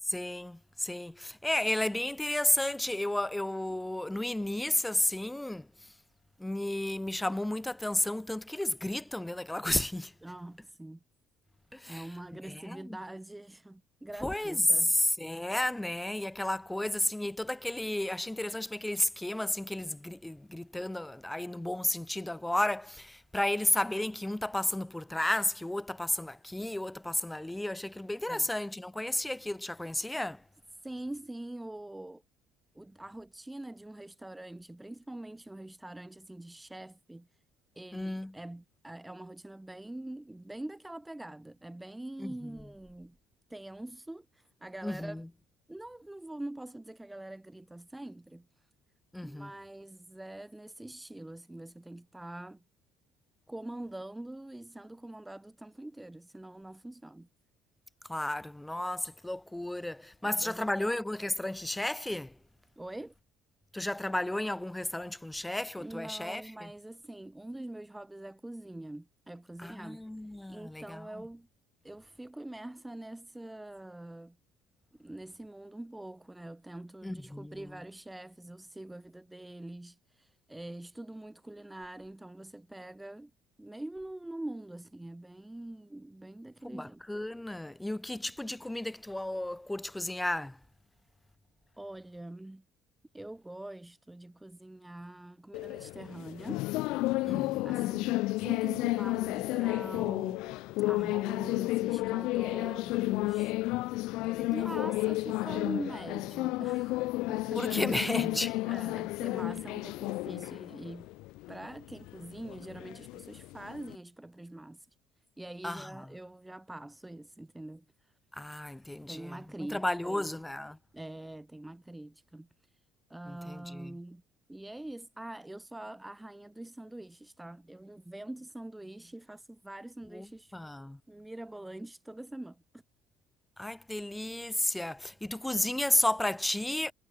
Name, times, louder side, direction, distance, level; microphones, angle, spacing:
voice 1, 0.1-5.7 6.4-10.1 11.7-12.0 12.4-13.0 14.2-14.6 14.9-30.4 37.9-38.3 42.2-42.6 44.8-45.3 49.1-49.5 58.1-62.4 63.7-66.7 69.6-71.2 77.0-77.7 86.6-90.6 97.3-98.0 104.1-104.7 107.5-108.5 115.6-115.9 118.3-119.4 119.7-120.8 123.3-124.0 130.1-130.3 130.5-131.0 133.6-136.9, left 1 dB, 5° left, 2.1 m, -33 dB
voice 2, 10.2-11.0 11.8-15.0 28.3-28.5 30.8-32.2 32.7-37.4 37.7-43.2 43.5-45.2 45.7-48.7 49.2-52.6 53.5-57.3 60.2-60.9 62.8-63.1 65.4-65.5 65.8-71.5 71.8-74.4 74.9-83.3 83.6-87.0 91.8-92.6 93.1-96.6 97.1-104.0 104.5-111.1 111.5-114.9 115.4-118.1 119.1-120.4 120.9-122.5 123.1-124.2 124.5-130.6 131.1-132.8, right 1 dB, 10° right, 1.1 m, -44 dB
sound 1, 95.5-114.0, left 20 dB, 80° left, 0.6 m, -32 dB
supercardioid pair, 95°, 0 cm